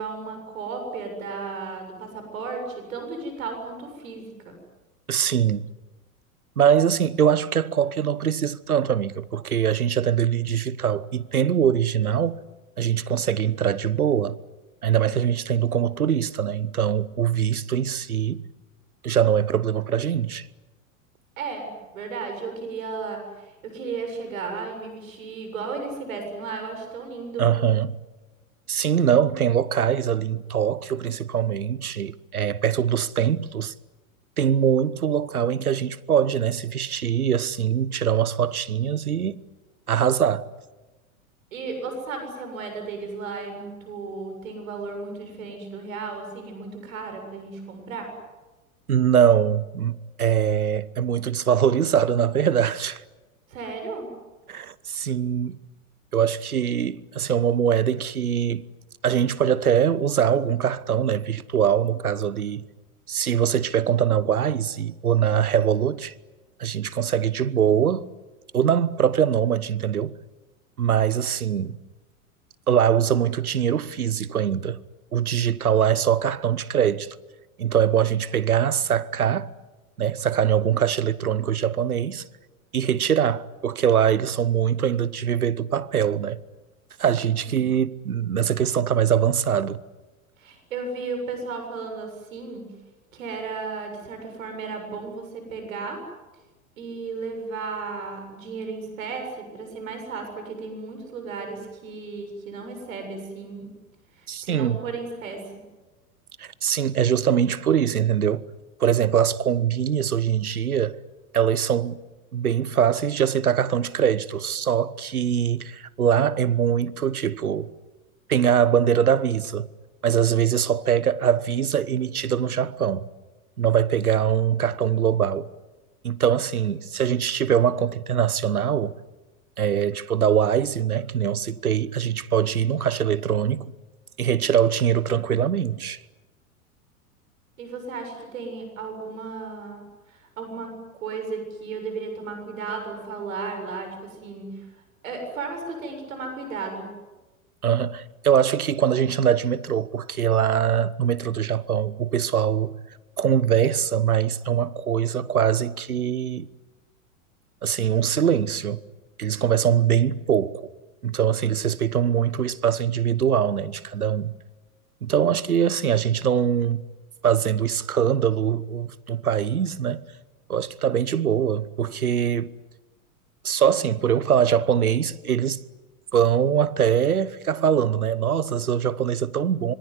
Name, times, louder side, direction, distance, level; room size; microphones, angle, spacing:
voice 1, 0.0-4.5 21.4-27.5 41.5-48.2 53.5-54.1 87.4-87.7 90.4-92.7 93.1-96.1 96.8-103.7 104.2-105.7 137.6-144.7 145.0-146.9, right 4 dB, 65° right, 7.4 m, -34 dB
voice 2, 5.1-5.7 6.6-12.4 12.8-14.4 14.8-18.4 19.0-20.5 27.4-28.0 28.7-33.7 34.4-39.4 39.9-40.5 48.9-53.0 54.5-55.6 56.1-58.7 59.0-62.6 63.1-66.1 66.6-68.1 68.5-70.2 70.8-71.8 72.7-74.8 75.1-77.1 77.6-79.5 80.0-82.2 82.7-86.4 87.0-89.8 104.3-104.8 106.4-108.5 108.8-111.0 111.3-112.0 112.3-117.7 118.3-119.7 120.0-123.1 123.6-125.5 126.0-128.9 129.6-133.7 134.2-136.0 147.6-152.8 153.2-156.5 157.6-158.8 159.2-160.7 161.0-164.3 165.0-166.9 167.2-170.1 170.5-172.5 173.4-175.6 176.1-179.7, right 9 dB, 85° right, 1.1 m, -22 dB
26.0 x 24.0 x 9.7 m
hypercardioid pair, 95°, 43 cm